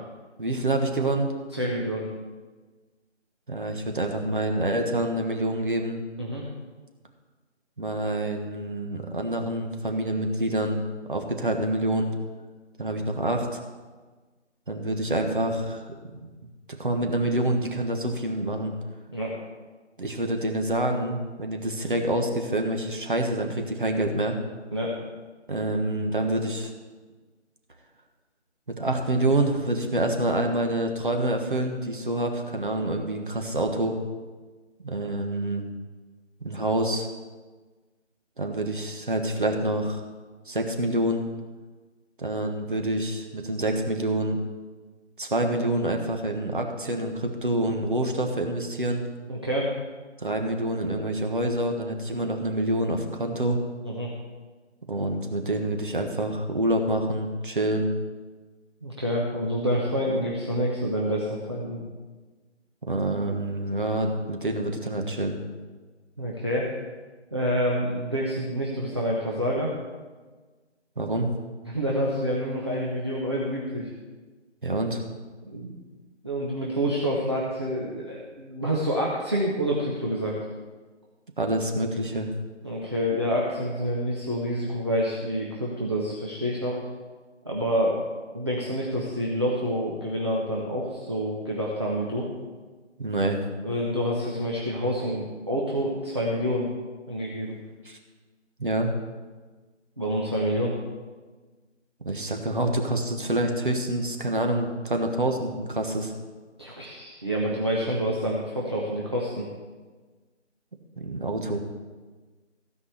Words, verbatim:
Wie viel habe ich gewonnen? zehn Millionen. Ja, ich würde einfach meinen Eltern eine Million geben, Mhm. meinen anderen Familienmitgliedern aufgeteilt eine Million, dann habe ich noch acht. Dann würde ich einfach, guck mal, mit einer Million, die können da so viel mitmachen. Ja. Ich würde denen sagen, wenn ihr das direkt ausgibt für irgendwelche Scheiße, dann kriegt ihr kein Geld mehr. Ja. Ähm, dann würde ich mit acht Millionen würde ich mir erstmal all meine Träume erfüllen, die ich so habe. Keine Ahnung, irgendwie ein krasses Auto, ähm, ein Haus. Dann würde ich, hätte ich vielleicht noch sechs Millionen. Dann würde ich mit den sechs Millionen zwei Millionen einfach in Aktien und Krypto und Rohstoffe investieren. Okay. drei Millionen in irgendwelche Häuser. Dann hätte ich immer noch eine Million auf dem Konto. Mhm. Und mit denen würde ich einfach Urlaub machen, chillen. Okay, und so deinen Freunden gibst du nichts oder deinen besten Freunden? Ähm, ja, mit denen würde ich dann halt chillen. Okay. Ähm, denkst du nicht, du bist dann ein Versager? Warum? Dann hast du ja nur noch eine Million Euro übrig. Ja und? Und mit Rohstoffen, Aktien, äh, hast du Aktien oder Krypto gesagt? Alles Mögliche. Okay, ja, Aktien sind ja nicht so risikoreich wie Krypto, das verstehe ich noch. Aber denkst du nicht, dass die Lottogewinner dann auch so gedacht haben wie du? Nein. Äh, Du hast ja zum Beispiel Haus und Auto zwei Millionen angegeben. Ja. Warum zwei Millionen? Ich sag, ein Auto kostet vielleicht höchstens, keine Ahnung, dreihunderttausend. Krasses. Ja, aber du weißt schon, was dann fortlaufende Kosten. Ein Auto.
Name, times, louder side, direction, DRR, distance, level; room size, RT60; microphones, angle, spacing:
voice 1, 0.4-1.3 3.5-6.0 7.8-10.8 11.1-12.1 12.8-13.5 14.7-16.3 16.8-18.7 20.0-24.4 25.5-26.7 28.7-34.0 34.8-35.6 36.4-37.1 38.4-40.0 40.5-41.2 42.2-44.4 45.2-49.0 50.2-53.6 54.9-57.9 62.9-65.4 71.0-71.3 74.6-75.0 81.4-82.3 93.0-93.4 97.8-98.0 98.6-98.9 102.0-106.1 111.0-111.6, right 1 dB, 45° right, 4 dB, 1.4 m, -27 dB
voice 2, 1.5-2.1 6.2-6.4 19.1-19.3 24.7-24.9 49.3-49.7 53.8-54.1 58.8-61.8 66.2-66.7 67.3-69.7 71.6-73.9 75.5-75.8 76.2-80.4 82.6-86.8 87.4-88.0 88.3-92.2 93.6-96.7 97.1-97.6 100.0-100.8 106.6-109.4, equal, 20° right, -5 dB, 0.9 m, -27 dB
16.0 x 5.3 x 7.9 m, 1.4 s
figure-of-eight pair, 170°, 36 cm